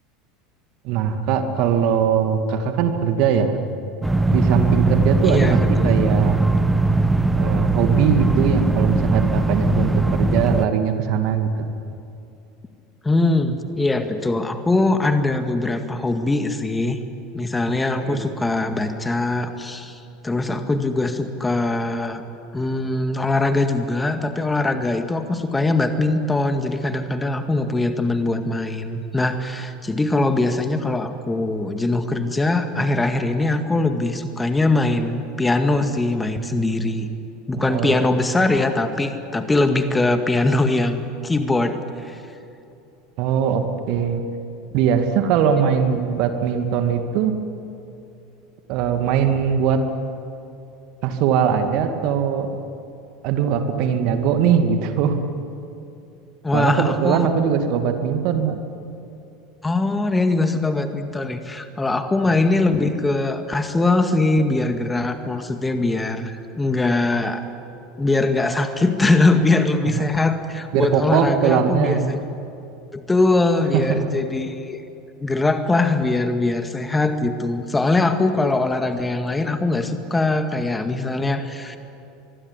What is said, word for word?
Nah, Kak, kalau Kakak kan kerja ya, di samping kerja tuh ada Iya, nggak sih betul. kayak eh, hobi gitu yang kalau misalkan Kakaknya tuh untuk kerja larinya ke sana gitu. Hmm, iya betul. Aku ada beberapa hobi sih. Misalnya aku suka baca, terus aku juga suka hmm, olahraga juga. Tapi olahraga itu aku sukanya badminton. Jadi kadang-kadang aku nggak punya teman buat main. Nah, jadi kalau biasanya kalau aku jenuh kerja, akhir-akhir ini aku lebih sukanya main piano sih, main sendiri. Bukan piano Oh, besar ya, tapi tapi lebih ke piano yang keyboard. oh oke. Biasa kalau main badminton itu eh, main buat kasual aja atau aduh aku pengen jago nih gitu. Soalnya Wah, aku, kebetulan aku juga suka badminton, Mbak. oh dia juga suka badminton nih. Kalau aku mainnya lebih ke casual sih, biar gerak, maksudnya biar nggak biar nggak sakit, biar lebih sehat. Biar Buat pokarat olahraga aku tulangnya. biasanya betul, biar jadi gerak lah, biar biar sehat gitu. Soalnya aku kalau olahraga yang lain aku nggak suka, kayak misalnya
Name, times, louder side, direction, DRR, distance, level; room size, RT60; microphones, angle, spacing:
voice 1, 0.8-3.5 4.3-6.4 7.4-11.7 18.0-18.2 37.6-38.0 43.2-44.2 44.7-47.3 48.7-49.8 51.0-52.5 53.2-55.2 56.5-58.6 69.8-70.1 70.7-72.1 73.7-74.1, right 7 dB, 55° right, 7 dB, 2.4 m, -21 dB
sound 1, 4.0-10.7, right 2 dB, 10° right, 1.2 m, -19 dB
voice 2, 5.2-5.9 13.0-17.0 17.3-20.0 20.2-22.2 22.5-37.1 37.5-41.7 42.0-42.2 56.4-57.3 59.6-67.4 68.0-72.2 72.9-74.8 75.2-81.8, left 2 dB, 15° left, 8 dB, 2.0 m, -21 dB
25.0 x 21.5 x 10.0 m, 2.7 s
figure-of-eight pair, 75°, 0 cm